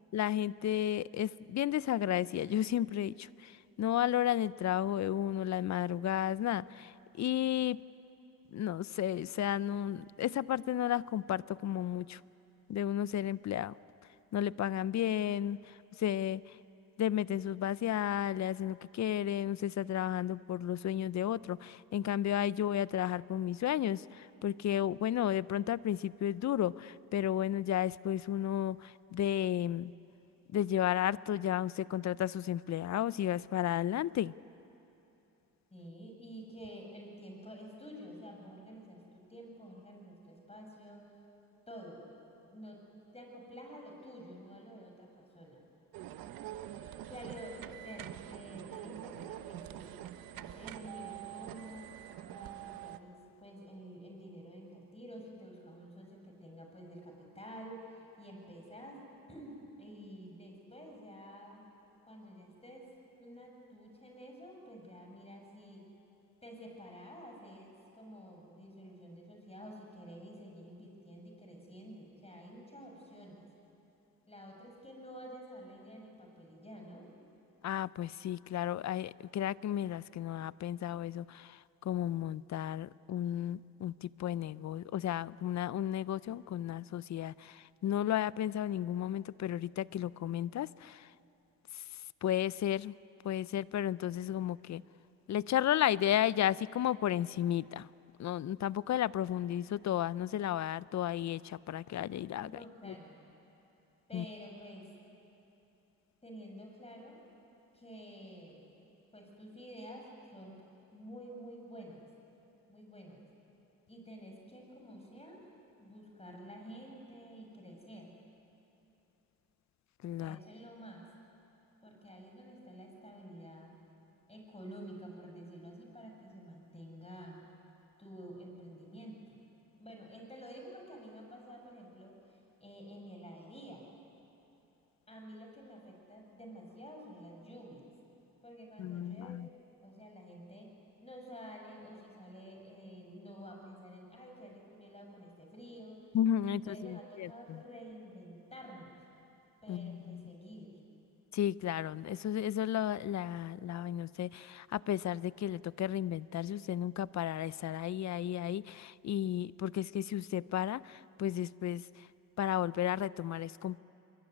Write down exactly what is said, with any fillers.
La gente es bien desagradecida, yo siempre he dicho, no valoran el trabajo de uno, las madrugadas, nada. Y no sé, o sea, no, esa parte no la comparto como mucho de uno ser empleado. No le pagan bien, se le meten sus vaciadas, le hacen lo que quieren, usted está trabajando por los sueños de otro. En cambio, ahí yo voy a trabajar por mis sueños, porque bueno, de pronto al principio es duro, pero bueno, ya después uno de, de llevar harto, ya usted contrata a sus empleados y vas para adelante. Sí, y que el tiempo es tuyo, o sea, vos organizas tu tiempo, organizas tu espacio, todo. No te acoplas a lo tuyo, no a lo de otra persona. O sea, lo, eh, eh, digamos, eh, uno ah, pues el, el dinero de invertir o si te buscas un socio que tenga pues de capital y empiezas y después ya cuando ya estés una ducha en eso, pues ya mira si te separas, es como disolución de sociedad o si querés seguir invirtiendo y creciendo. O sea, hay muchas opciones. La otra es que no vayas a darle idea en el papel y ya, ¿no? Ah, pues sí, claro. Ay, crea que miras que no había pensado eso, como montar un, un tipo de negocio, o sea, una, un negocio con una sociedad. No lo había pensado en ningún momento, pero ahorita que lo comentas, s- puede ser, puede ser, pero entonces como que le echaron la idea ya así como por encimita. No, tampoco la profundizo toda, no se la va a dar toda ahí hecha para que vaya y la haga. No, claro. Y- Pero pues teniendo claro que pues tus ideas son muy, muy buenas, muy buenas. Y tenés que, como sea, buscar la gente y crecer. O sea, claro. eso es lo más, porque ahí es donde está la estabilidad económica, por decirlo así, para que se mantenga tu emprendimiento. Bueno, eh, te lo digo porque a mí me ha pasado, por ejemplo, eh, en mi heladería. A mí lo que me afecta demasiado son las lluvias, porque cuando llueve, Mm. o sea, la gente no sale o si sale eh, no va a pensar en, ay, que ayer comí helado con este frío, Ujú, eso entonces sí nos es ha tocado cierto. reinventarnos, pero pues Mm. seguir. Sí, claro, eso, es- eso es lo- la, la vaina. Usted, a pesar de que le toque reinventarse, usted nunca parará de estar ahí, ahí, ahí. Y porque es que si usted para, pues después para volver a retomar es complicado.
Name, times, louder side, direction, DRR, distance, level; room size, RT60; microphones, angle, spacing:
voice 1, 0.1-7.8 8.5-12.2 12.7-13.8 14.3-16.6 17.0-29.9 30.5-34.3 77.6-91.1 91.7-91.8 92.2-92.9 93.2-94.8 95.3-97.9 98.2-103.0 104.1-104.3 120.0-120.4 138.8-139.5 146.1-147.6 149.7-150.3 151.3-162.1 162.4-163.8, left 11 dB, 55° left, 20 dB, 0.6 m, -33 dB
voice 2, 35.7-41.0 41.7-42.0 42.4-45.6 47.1-49.9 50.3-51.9 52.3-61.6 62.1-62.9 63.2-65.8 66.4-73.4 74.3-77.1 102.4-103.2 104.1-104.9 106.2-107.2 107.7-108.6 109.1-110.6 110.9-112.0 112.7-113.2 113.9-115.4 115.8-118.1 120.2-121.1 121.8-123.7 124.3-127.4 128.0-129.4 129.8-133.9 135.1-137.9 138.4-139.5 139.8-140.7 141.0-146.2 146.5-148.9 149.6-150.7, equal, 20° left, 1 dB, 7.7 m, -50 dB
sound 1, 45.9-53.0, right 12 dB, 90° right, 1.1 m, -45 dB
25.5 x 22.5 x 9.8 m, 2.9 s
cardioid pair, 75°, 34 cm